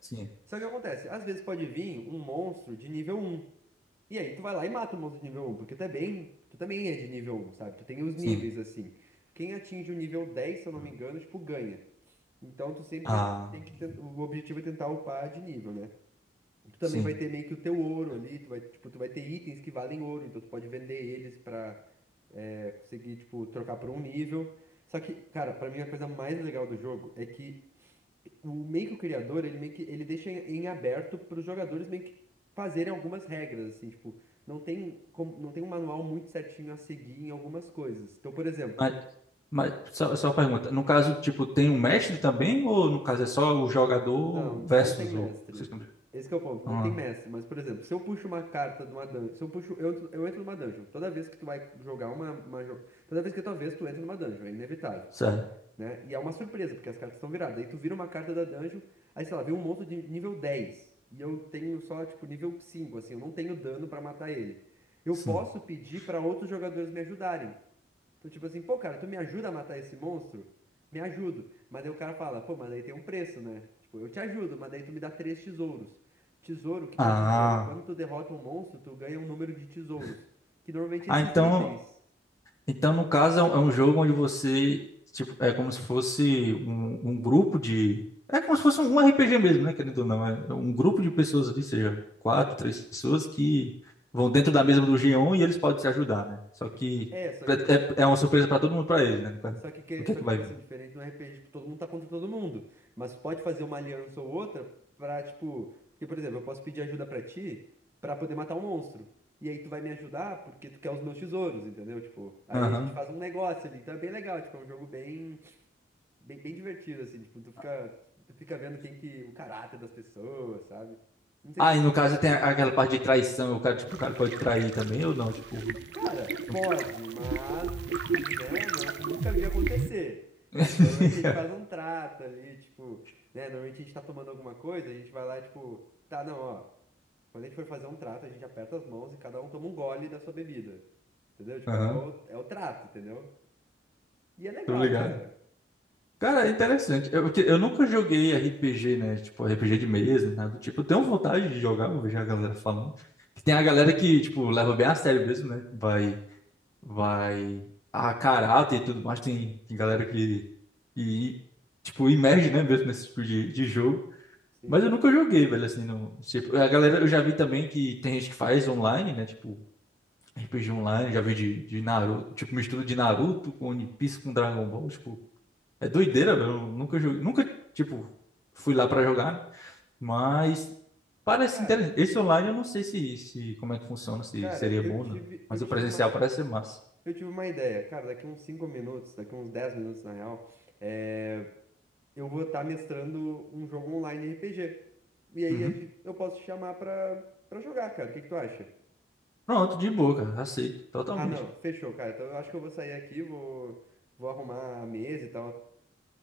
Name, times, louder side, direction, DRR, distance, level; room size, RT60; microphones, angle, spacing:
voice 1, 0.5-3.4 4.1-6.3 6.6-11.8 12.4-13.3 13.5-15.9 16.8-21.8 22.3-24.5 24.9-27.5 27.8-27.9 28.4-32.1 32.6-34.2 34.5-38.9 44.2-45.7 46.1-55.1 55.8-58.8 59.2-60.9 61.1-64.5 65.0-67.5 68.2-70.5 70.9-73.7 73.9-75.9 76.4-80.2 80.7-81.8 97.1-97.7 99.6-104.7 105.0-105.8 106.0-107.6 108.0-109.1 109.4-115.5 116.2-117.9 118.5-121.0 121.4-122.7 125.9-130.2 130.8-133.0 133.3-135.8 136.1-136.6 137.3-140.8 141.4-143.3 144.4-145.3 164.6-164.8 181.5-181.9 184.4-186.0 187.1-191.5 192.2-194.8 195.3-197.2 197.5-198.7 201.1-203.8 204.2-205.5, right 1 dB, 15° right, 4 dB, 1.3 m, -37 dB
voice 2, 13.0-13.5 16.9-17.1 38.8-38.9 39.5-45.3 45.7-45.9 46.7-46.9 55.2-55.5 65.3-65.4 77.0-77.7 81.1-81.7 82.7-84.8 85.1-88.0 88.3-92.0 92.2-93.7 94.1-97.1 97.5-99.6 100.1-100.4 112.5-112.9 121.6-125.7 130.5-131.3 141.7-142.0 144.7-145.1 146.2-152.9 153.5-156.2 156.9-157.6 157.9-160.4 161.0-161.3 162.0-164.0 164.7-169.5 170.4-175.2 175.8-177.5 177.8-178.0 178.6-179.7 180.0-180.6 181.3-185.2 185.5-186.8 195.5-195.7 199.5-201.3, left 1 dB, 20° left, 3 dB, 1.1 m, -25 dB
sound 1, 123.9-129.9, right 5 dB, 65° right, 0.6 m, -32 dB
16.0 x 13.0 x 3.7 m, 0.67 s
head